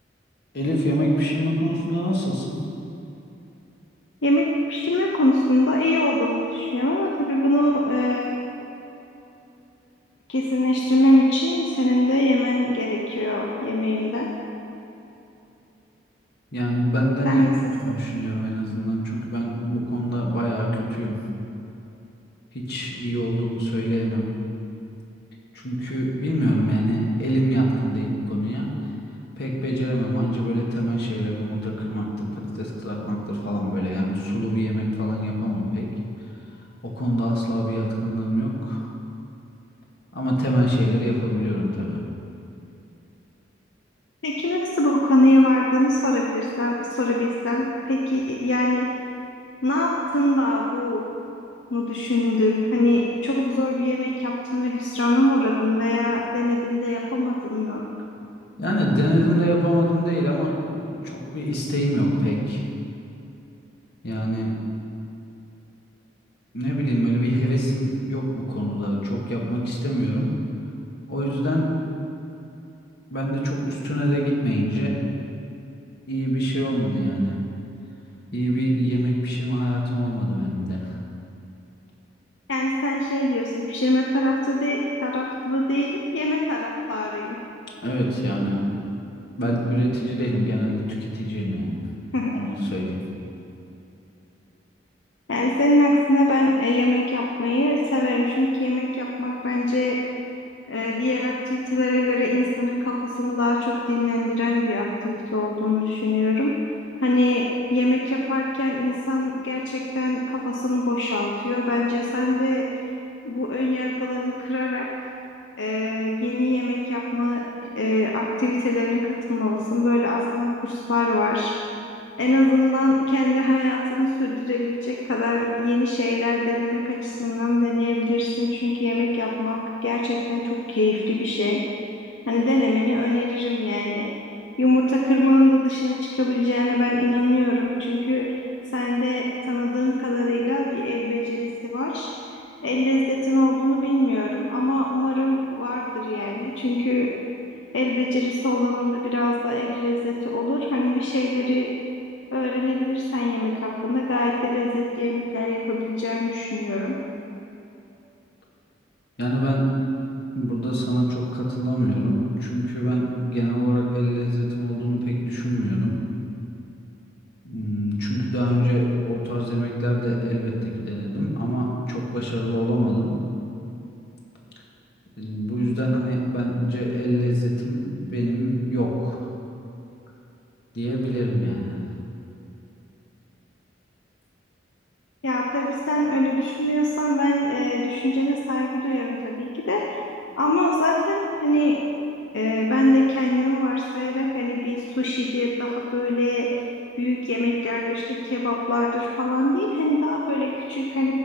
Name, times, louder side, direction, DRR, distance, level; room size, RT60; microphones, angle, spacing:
voice 1, 0.5-2.6 16.5-17.5 17.7-21.2 22.5-24.3 25.5-28.7 29.4-35.9 36.8-38.8 40.1-42.0 58.6-62.6 64.0-64.5 66.5-70.3 71.1-71.7 73.1-75.0 76.1-77.4 78.3-80.9 87.8-88.7 89.4-91.8 92.3-93.0 159.2-159.7 160.3-166.0 167.4-173.1 175.2-179.2 180.7-181.8, equal, 60° left, -2 dB, 1.9 m, -24 dB
voice 2, 4.2-8.4 10.3-14.3 17.2-17.5 44.2-48.9 49.6-51.0 51.7-57.8 82.5-87.4 92.1-92.4 95.3-100.0 100.7-106.6 107.0-112.9 113.2-114.9 115.6-121.6 122.2-131.6 132.3-134.1 134.6-138.4 138.7-147.1 147.7-151.7 152.3-157.0 185.2-190.0 190.4-191.8 192.3-196.5 197.0-201.1, left 1 dB, 85° left, -1 dB, 0.8 m, -23 dB
14.5 x 6.2 x 5.2 m, 2.9 s
head